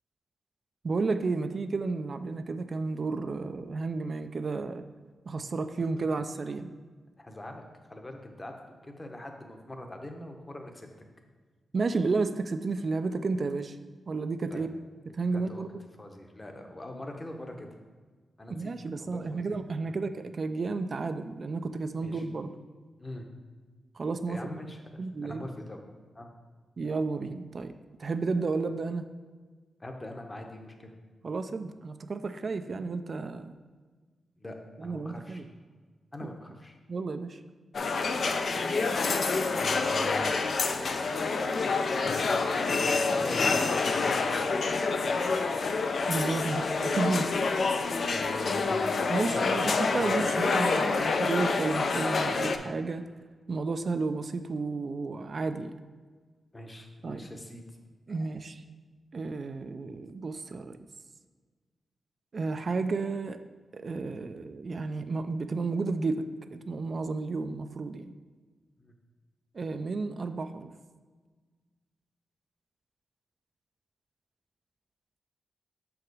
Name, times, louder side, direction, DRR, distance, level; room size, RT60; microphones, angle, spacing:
voice 1, 0.8-4.8 5.3-6.7 11.7-13.8 14.1-14.8 15.1-15.8 18.5-22.5 24.0-24.4 25.0-25.5 26.8-27.7 28.0-29.1 31.2-33.6 34.8-35.5 36.9-37.4 46.1-47.4 49.1-53.1 53.5-55.7 57.0-57.3 58.1-58.6 59.1-60.8 62.3-63.4 63.7-68.1 69.5-70.7, right 3 dB, 50° right, 9 dB, 0.3 m, -32 dB
voice 2, 7.2-7.6 7.9-10.9 14.5-14.6 15.3-15.6 16.0-17.7 18.4-19.9 22.0-22.2 23.0-23.3 24.3-25.8 26.1-26.3 29.8-30.9 34.4-35.4 36.1-36.8 39.5-40.3 42.8-43.6 43.9-44.4 48.1-49.0 49.2-49.6 50.0-50.1 52.2-52.5 56.5-57.6 58.1-58.3 68.8-68.9, left 1 dB, 20° left, 4 dB, 0.8 m, -43 dB
restaurant amb busy noisy, 37.7-52.6, left 4 dB, 60° left, 0.4 m, -27 dB
6.0 x 4.8 x 4.7 m, 1.4 s
cardioid pair, 90°, 0 cm